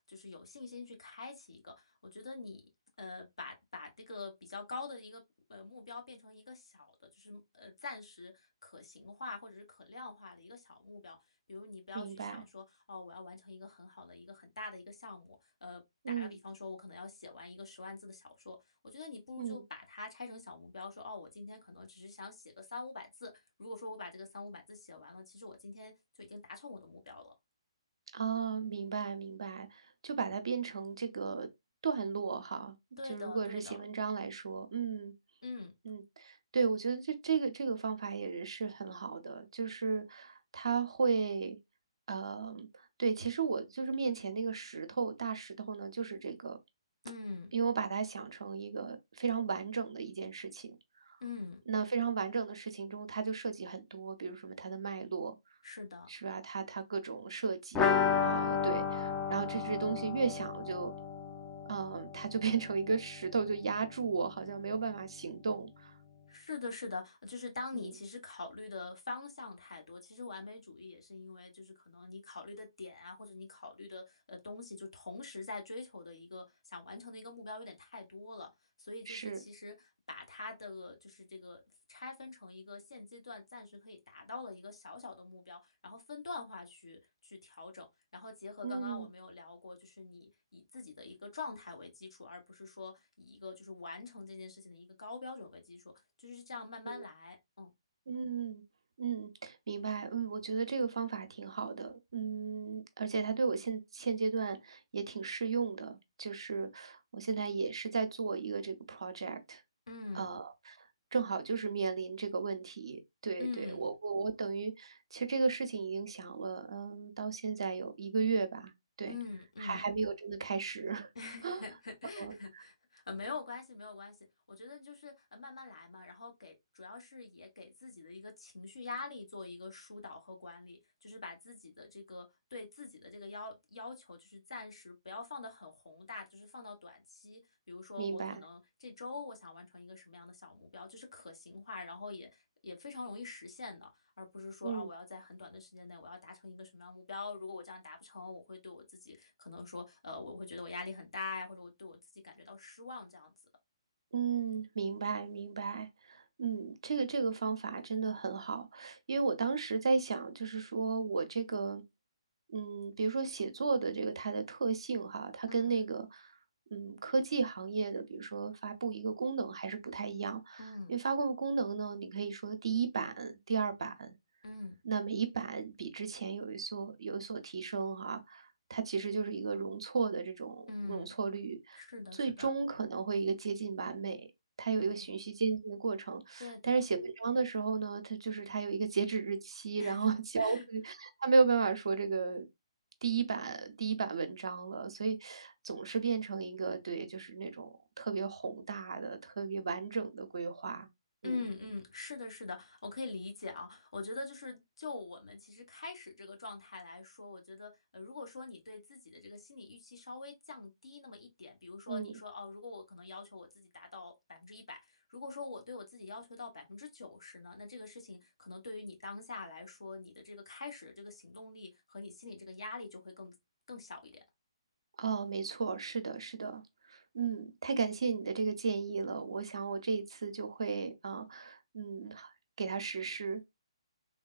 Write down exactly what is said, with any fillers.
就是有信心去开启一个。我觉得你呃把把这个比较高的一个呃目标变成一个小的，就是呃暂时可行化或者是可量化的一个小目标。比如你不要去明白。想说哦，我要完成一个很好的一个很大的一个项目，呃，打个比嗯方说，我可能要写完一个十万字的小说，我觉得你不如就嗯把它拆成小目标，说哦，我今天可能只是想写个三五百字，如果说我把这个三五百字写完了，其实我今天就已经达成我的目标了。哦，明白明白，就把它变成这个段落哈，就如对的，果是写对的，文章来说，嗯。嗯，嗯，对，我觉得这这个这个方法也是很好的，就是它会，呃，对，其实我就是面前那个石头，大石头呢，就是这个，嗯，因为我把它想成一个非常完整的一件事情，嗯，那非常完整的事情中，它就涉及很多，比如什么它的脉络，是的，是吧？它它各种设计啊，对，然后这些东西越想就，嗯，它就变成一个石头，就压住我，好像没有办法行动。是的，是的，就是当你嗯其实考虑的方向太多，其实完美主义也是因为就是可能你考虑的点啊，或者你考虑的呃东西，就同时在追求的一个想完成的一个目标有点太多了，所以就是是，其实把它的就是这个拆分成一个现阶段暂时可以达到的一个小小的目标，然后分段化去去调整，然后结合刚刚我嗯们有聊过，就是你以自己的一个状态为基础，而不是说以一个就是完成这件事情的一个高标准为基础，就是这样慢慢嗯来。嗯嗯嗯，明白。嗯，我觉得这个方法挺好的。嗯，而且它对我现现阶段也挺适用的。就是我现在也是在做一个这个 project，嗯呃，正好就是面临这个问题。对对，嗯我我我等于其实这个事情已经想了，嗯，到现在有一个月吧。对，嗯嗯。还还没有真的开始。呃，没有关系，没有关系。我觉得就是呃慢慢来嘛，然后给主要是也给自己的一个情绪压力做一个疏导和管理，就是把自己的这个对自己的这个要要求，就是暂时不要放得很宏大，就是放到短期。比如说明白，我可能这周我想完成一个什么样的小目标，就是可行化，然后也也非常容易实现的，而不是说啊我嗯。要在很短的时间内我要达成一个什么样的目标，如果我这样达不成，我会对我自己可能说呃我会觉得我压力很大呀，或者我对我自己感觉到失望这样子。嗯，明白明白。嗯，这个这个方法真的很好。因为我当时在想，就是说我这个，嗯，比如说写作的这个它的特性哈，它跟那嗯个，嗯，科技行业的，比如说发布一个功能还是不太一样。因为嗯发布功能呢，你可以说第一版、第二版，嗯那每一版比之前有一所有所提升哈，它其实就是一个容错的这种容嗯，错率。是的，是的，最终可能会一个接近完美，它有一个循序渐进的过程。但是对的，写文章的时候呢，它就是它有一个截止日期，然后交出去，它没有办法说这个第一版第一版文章了，所以总是变成一个对，就是那种特别宏大的、特别完整的规划。嗯，嗯嗯，是的，是的，我可以理解啊。我觉得就是就我们其实开始这个状态来说，我觉得呃，如果说你对自己的这个心理预期稍微降低那么一点，比如说你嗯，说哦，如果我可能要求我自己达到百分之一百，如果说我对我自己要求到百分之九十呢，那这个事情可能对于你当下来说，你的这个开始的这个行动力和你心里这个压力就会更更小一点。哦，没错，是的是的。嗯，太感谢你的这个建议了，我想我这一次就会，啊，嗯，给它实施。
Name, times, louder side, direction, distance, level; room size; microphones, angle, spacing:
voice 1, 0.1-2.6 3.0-5.2 5.5-6.9 7.2-8.3 8.6-11.2 11.5-15.8 16.1-18.6 18.8-23.3 23.6-25.9 26.2-27.3 33.0-33.8 35.4-35.7 47.0-47.5 51.2-51.6 55.6-56.1 66.3-78.5 78.8-81.6 81.9-87.9 88.1-95.8 96.2-97.7 109.9-110.3 113.4-113.8 119.1-119.8 121.1-124.1 124.5-132.3 132.5-137.4 137.7-142.3 142.6-143.9 144.2-152.0 152.2-153.3 165.5-165.8 170.6-170.9 174.4-174.8 180.7-181.1 181.8-182.5 184.8-184.9 186.4-186.8 189.8-190.1 190.4-190.7 201.2-214.8 215.1-223.3 223.7-224.2, left 3 dB, 70° left, 1.1 m, -45 dB
voice 2, 11.9-12.4 16.0-16.3 19.4-19.6 28.1-31.5 31.8-35.1 35.8-41.6 42.1-42.7 43.0-46.6 47.5-50.8 51.7-55.3 56.1-60.9 61.7-65.9 67.7-67.9 79.1-79.4 88.6-89.1 96.9-97.0 98.1-98.6 99.0-109.6 110.1-110.8 111.1-118.7 119.0-119.2 119.6-121.1 121.4-121.6 122.2-122.6 138.0-138.4 144.6-144.9 154.1-161.8 162.5-166.3 166.7-174.1 174.8-181.8 182.2-184.3 184.6-192.5 193.0-200.9 201.2-201.4 211.9-212.1 225.0-226.6 226.9-233.5, right 5 dB, 65° right, 0.6 m, -34 dB
sound 1, 57.7-63.4 63.6-63.7 64.0-64.1, left 6 dB, 15° left, 0.5 m, -33 dB
3.3 x 2.2 x 2.4 m
figure-of-eight pair, 135°, 3 cm